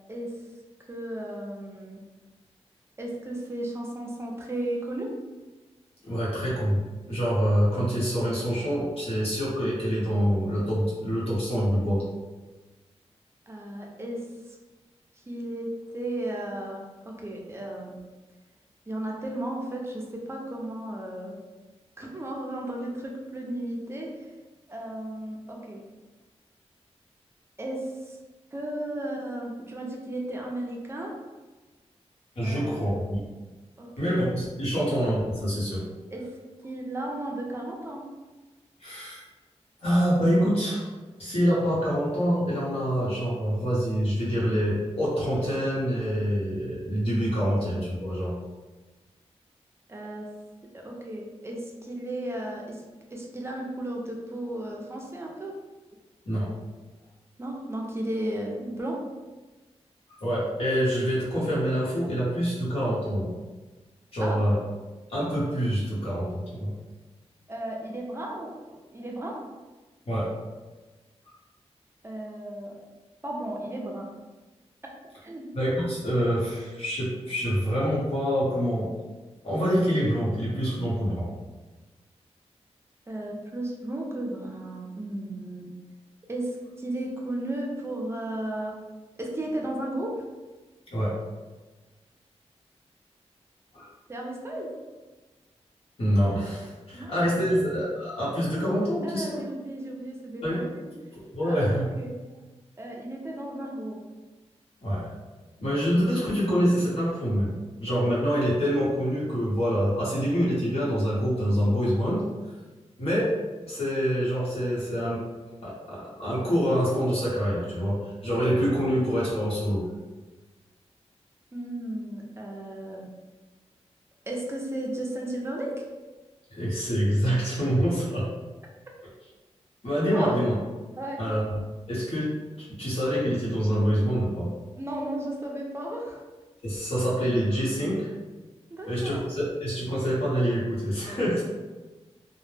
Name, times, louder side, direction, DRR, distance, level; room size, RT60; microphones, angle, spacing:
voice 1, 0.9-2.0 3.0-5.1 13.5-14.2 15.3-17.9 18.9-21.4 22.0-24.1 24.7-25.8 27.6-28.2 28.5-31.1 32.4-33.2 33.8-34.2 34.7-34.9 36.1-36.3 36.6-38.0 49.9-50.3 50.7-52.8 53.1-55.6 57.4-59.0 64.2-64.4 67.5-68.5 68.9-69.4 72.0-72.8 73.2-74.1 75.2-75.5 83.1-85.7 86.3-88.8 89.2-90.1 94.1-94.7 96.9-97.1 99.0-100.9 101.4-102.1 102.8-104.0 121.5-123.1 124.3-125.8 130.1-130.4 131.0-131.2 134.8-136.2 138.7-139.2, right 1 dB, 20° right, -1 dB, 0.4 m, -34 dB
voice 2, 6.0-6.8 7.1-12.0 32.4-33.2 34.0-35.8 38.8-39.2 39.8-40.9 41.2-48.3 56.2-56.5 60.2-63.3 64.1-64.6 65.1-66.7 70.1-70.3 75.5-78.9 79.4-81.3 90.9-91.1 93.7-93.9 96.0-99.4 100.4-100.7 101.3-101.9 104.8-105.1 105.6-107.5 107.8-112.2 113.0-113.3 113.7-115.2 115.6-119.8 126.5-128.3 129.8-130.5 131.2-131.6 131.9-132.3 132.6-134.5 136.6-138.1 138.8-141.4, equal, 60° left, -8 dB, 0.9 m, -26 dB
2.1 x 2.0 x 3.1 m, 1.2 s
wide cardioid pair, 135°, 11 cm